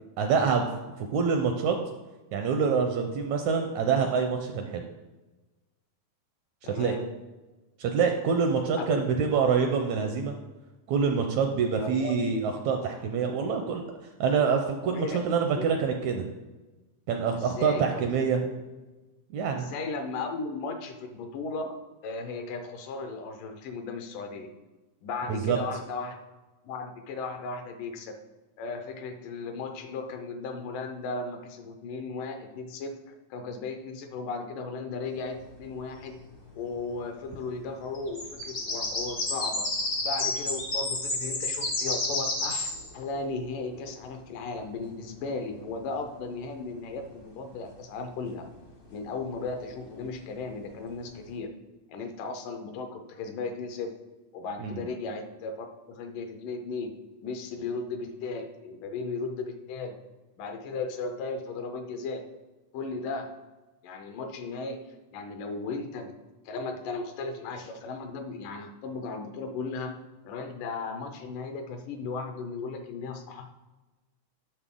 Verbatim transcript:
ادائها في كل الماتشات، يعني قول له الارجنتين مثلا ادائها في اي ماتش كان حلو، مش هتلاقي مش هتلاقي كل الماتشات كانت بتبقى قريبه من الهزيمه، كل الماتشات بيبقى فيه اخطاء تحكيميه، والله كل انا في كل الماتشات اللي انا فاكرها كانت كده، كان أخ- اخطاء ازاي تحكيميه يعني. ازاي لما اول ماتش في البطوله آه، هي كانت خساره الارجنتين قدام السعوديه، بعد كده بالظبط. واحده واحده بعد كده واحده واحده بيكسب. آه، فكره الماتش اللي هو كان قدام هولندا لما كسبوا اتنين واحد اتنين صفر، كانوا كسبانين اتنين صفر وبعد كده هولندا رجعت اتنين واحد وفضلوا يدافعوا وفكره وراحوا صعبه. بعد كده برضه فكره ان انت شفت يعتبر احلى نهائي كاس عالم في العالم بالنسبه لي، هو ده افضل نهائي من النهائيات البطولات بتاعت كاس العالم كلها من اول ما بدات اشوفه. ده مش كلامي، ده كلام ناس كتير. يعني انت اصلا البطوله كنت كسبان اتنين صفر وبعد كده مم. رجعت فرنسا سجلت اتنين اتنين، ميسي بيرد بالتاني، مبابي بيرد بالتاني، بعد كده اكسترا تايم في ضربات جزاء، كل ده يعني الماتش النهائي. يعني لو انت بت- كلامك ده انا مختلف معاك، لو كلامك ده ب- يعني هتطبق على البطوله كلها، يا راجل ده ماتش النهائي ده كفيل لوحده انه يقول لك ان هي استحق.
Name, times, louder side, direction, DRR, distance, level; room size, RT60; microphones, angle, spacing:
voice 1, 0.2-0.6 1.1-1.8 2.3-4.8 6.7-7.0 7.8-10.4 10.9-13.8 14.2-16.3 17.1-18.4 19.3-19.7 25.3-25.6 54.6-54.8, right 6 dB, 80° right, 4 dB, 1.7 m, -26 dB
voice 2, 6.6-7.0 8.8-8.9 11.7-12.2 14.9-15.2 15.4-15.6 17.3-18.1 19.5-21.7 22.0-24.5 25.0-26.2 26.6-28.2 28.6-36.2 36.5-39.7 40.0-48.4 48.9-51.5 51.9-54.0 54.3-56.9 57.2-60.0 60.4-62.3 62.7-63.3 63.8-64.8 65.1-66.1 66.5-70.0 70.2-73.6, left 4 dB, 80° left, 6 dB, 2.3 m, -36 dB
sound 1, 37.9-43.9 49.1-50.0, left 2 dB, 55° left, 0.8 m, -31 dB
10.0 x 6.3 x 3.7 m, 1.2 s
omnidirectional pair, 3.8 m